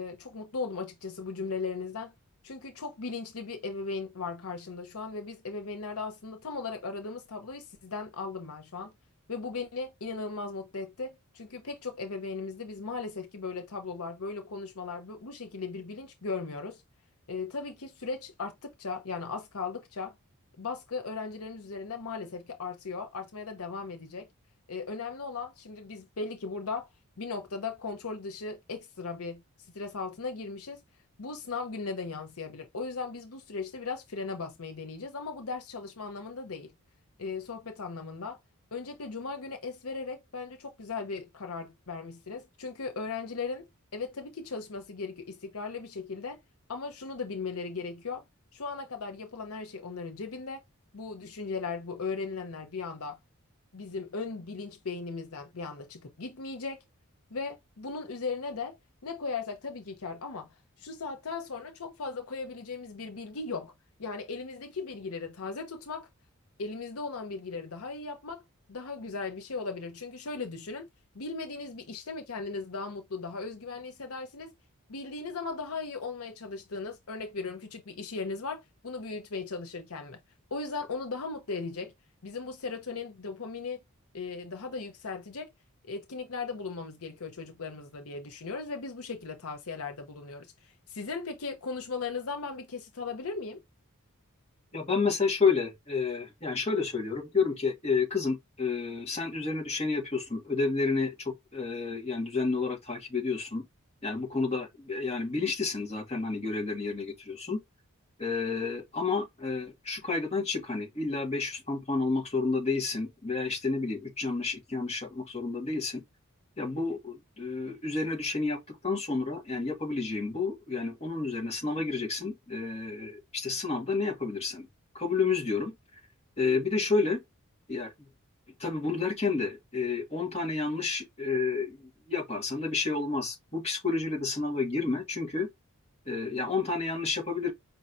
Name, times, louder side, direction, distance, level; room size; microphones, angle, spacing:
voice 1, 0.0-2.1 2.4-8.9 9.3-16.8 17.3-20.1 20.6-24.3 24.7-26.9 27.2-29.4 29.7-30.8 31.2-36.7 37.2-38.4 38.7-43.7 43.9-46.4 46.7-48.2 48.5-50.6 50.9-53.2 53.7-56.8 57.3-58.8 59.0-63.7 64.0-66.1 66.6-68.4 68.7-70.9 71.1-74.5 74.9-80.2 80.5-81.9 82.2-83.8 84.1-85.5 85.9-93.6, left 4 dB, 75° left, 0.8 m, -37 dB
voice 2, 94.7-103.6 104.0-107.6 108.2-116.0 116.6-124.7 124.9-125.7 126.4-127.2 127.7-128.1 128.6-131.8 132.1-135.5 136.0-137.5, left 4 dB, 30° left, 1.5 m, -30 dB
5.3 x 2.8 x 2.5 m
head